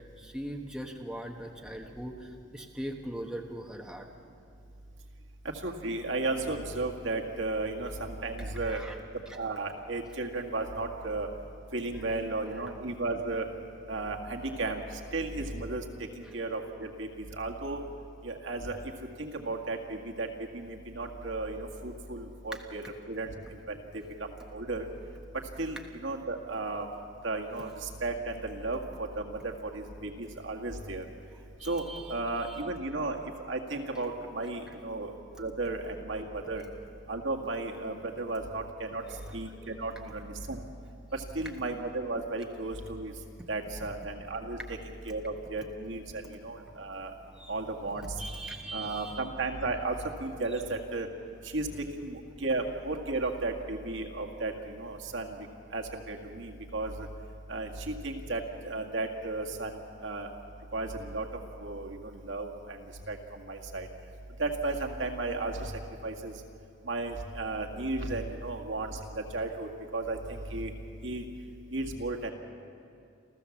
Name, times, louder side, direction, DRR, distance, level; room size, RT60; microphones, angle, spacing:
voice 1, 0.0-4.1 8.6-8.9 12.1-12.2 12.5-12.8 31.6-32.2 32.5-32.6 39.0-39.3 39.6-39.8 47.3-47.5 48.2-49.2, right 1 dB, 5° right, 2 dB, 1.0 m, -41 dB
voice 2, 5.6-8.8 9.1-11.3 11.7-13.5 13.9-14.8 15.1-15.8 16.2-17.8 18.2-18.8 19.2-20.3 20.5-23.4 23.7-24.0 24.5-24.9 25.6-26.9 27.2-31.1 31.6-33.2 33.5-36.6 37.1-39.0 39.3-40.6 41.1-43.1 43.5-44.8 45.1-47.1 47.5-48.2 48.7-51.1 51.4-55.4 55.7-57.1 57.5-60.3 60.7-61.3 61.6-62.8 63.1-63.9 64.4-65.7 66.0-66.3 66.8-70.7 71.0-71.3 71.7-72.3, right 2 dB, 70° right, 1 dB, 2.0 m, -34 dB
28.0 x 14.5 x 7.2 m, 2.5 s
head